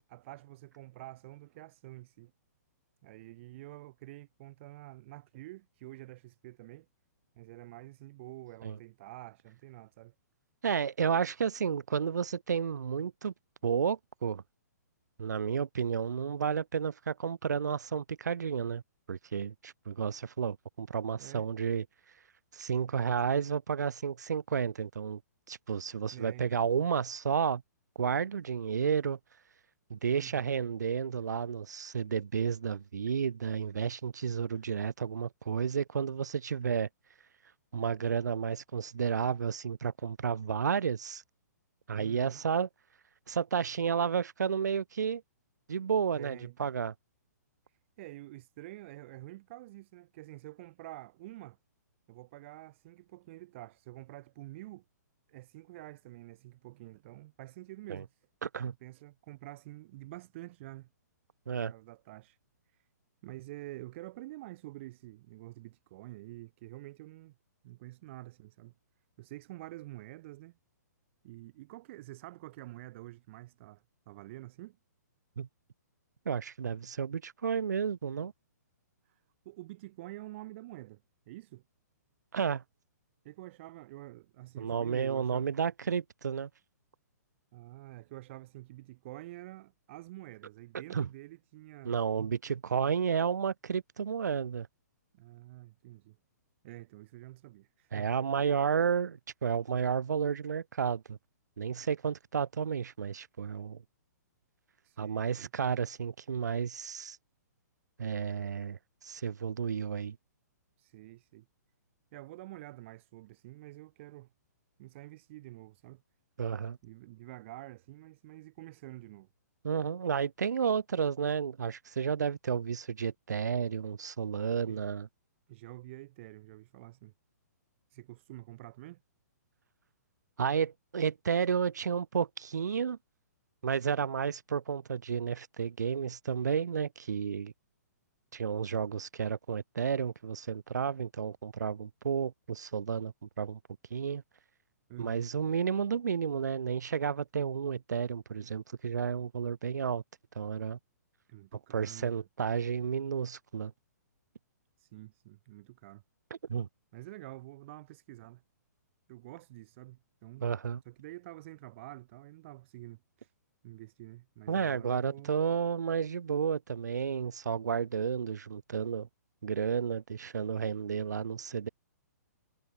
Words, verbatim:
a taxa pra você comprar a ação do que a ação em si. Aí eu criei conta na, na Clear, que hoje é da X P também, mas ela é mais assim de boa, ela não Sim. tem taxa, não tem nada, sabe? É, eu acho que assim, quando você tem muito pouco, na minha opinião, não vale a pena ficar comprando uma ação picadinha, né? Porque, tipo, igual você falou, vou comprar uma É, ação de cinco reais, vou pagar cinco e cinquenta. Então, tipo, se você vai é, pegar então. uma só, guarda o dinheiro, deixa Uhum. rendendo lá nos C D Bs da vida, investe em tesouro direto, alguma coisa, e quando você tiver uma grana mais considerável, assim, para comprar várias, aí Uhum. essa, essa taxinha ela vai ficando meio que de boa, né, É, de então. pagar. É, e o estranho é, é ruim por causa disso, né? Porque assim, se eu comprar uma, eu vou pagar cinco e pouquinho de taxa. Se eu comprar, tipo, mil, é cinco reais também, né? Cinco e pouquinho. Então, faz sentido mesmo. Sim. Compensa comprar, assim, de bastante já, né? Por É, causa da taxa. Mas é, eu quero aprender mais sobre esse negócio de Bitcoin aí, que realmente eu não, não conheço nada, assim, sabe? Eu sei que são várias moedas, né? E, e qual que é, você sabe qual que é a moeda hoje que mais tá, tá valendo, assim? eu acho que deve ser o Bitcoin mesmo, não? O, o Bitcoin é o nome da moeda, é isso? É, É que eu achava, eu, assim, o eu fui ler, nome, eu o achava, nome da cripto, né? ah, é que eu achava, assim, que Bitcoin era as moedas, aí dentro dele tinha, Não, o Bitcoin é uma criptomoeda. ah, entendi. É, então, isso eu já não sabia. É a maior, tipo, é o maior valor de mercado. Nem sei quanto que tá atualmente, mas, tipo, é o, a Sei, mais sei. cara, assim, que mais é, se evoluiu aí. Sei, sei. É, eu vou dar uma olhada mais sobre, assim, mas eu quero começar a investir de novo, sabe? Aham. Deva- Devagar, assim, mas, mas ir começando de novo. Uhum. Aí tem outras, né? Acho que você já deve ter ouvido de Ethereum, E Solana. já ouvi a Ethereum, já ouvi falar assim. Você costuma comprar também? A E- Ethereum eu tinha um pouquinho, mas era mais por conta de N F T games também, né? Que tinha uns jogos que era com Ethereum que você entrava, então eu comprava um pouco, Solana eu comprava um pouquinho, Uhum. mas o mínimo do mínimo, né? Nem chegava a ter um Ethereum, por exemplo, que já é um valor bem alto, então era É muito uma caro, né? porcentagem minúscula. Sim, sim, é muito caro. Hum. Mas é legal, eu vou dar uma pesquisada. Eu gosto disso, sabe? Então, Aham. só que daí eu tava sem trabalho e tal, aí não tava conseguindo investir, né? Mas É, agora eu agora eu tô. tô mais de boa também, só guardando, juntando grana, deixando render lá no C D.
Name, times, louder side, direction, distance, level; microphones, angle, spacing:
voice 1, 0.1-2.3 3.0-6.9 7.3-10.1 21.2-21.5 26.1-26.7 30.1-30.5 41.9-42.4 46.1-46.7 47.7-51.6 52.1-54.8 55.3-58.3 58.7-60.9 61.7-62.4 62.7-62.9 63.2-67.4 67.6-68.7 69.2-70.6 71.2-74.8 79.0-81.0 81.3-81.6 83.2-85.5 87.5-91.9 95.1-96.2 96.6-98.1 104.8-105.5 110.8-111.5 112.1-114.3 114.8-116.0 116.8-119.3 124.7-124.8 125.5-127.1 127.9-129.0 144.9-145.3 151.3-152.3 154.8-156.0 156.9-158.4 159.1-160.5 160.8-163.3 163.6-165.3, right 17 dB, 45° right, 2.8 m, -48 dB
voice 2, 10.6-13.3 13.6-14.4 15.2-18.8 19.1-21.8 22.5-25.2 25.5-27.6 28.0-29.2 29.9-36.9 37.7-41.2 41.9-42.7 43.3-45.2 45.7-46.9 57.9-58.0 58.4-58.7 61.5-61.7 75.4-75.5 76.2-78.3 82.3-82.6 84.6-86.5 90.9-91.1 91.8-94.7 97.9-101.2 101.6-103.8 105.0-107.2 108.0-108.8 109.0-110.2 116.4-116.8 119.6-125.1 130.4-133.0 133.6-137.5 138.3-143.6 143.9-144.2 145.0-150.0 150.3-150.8 151.7-153.7 156.5-156.7 160.4-160.8 164.5-169.1 169.4-171.7, right 7 dB, 75° right, 1.4 m, -31 dB
hypercardioid pair, 135°, 9 cm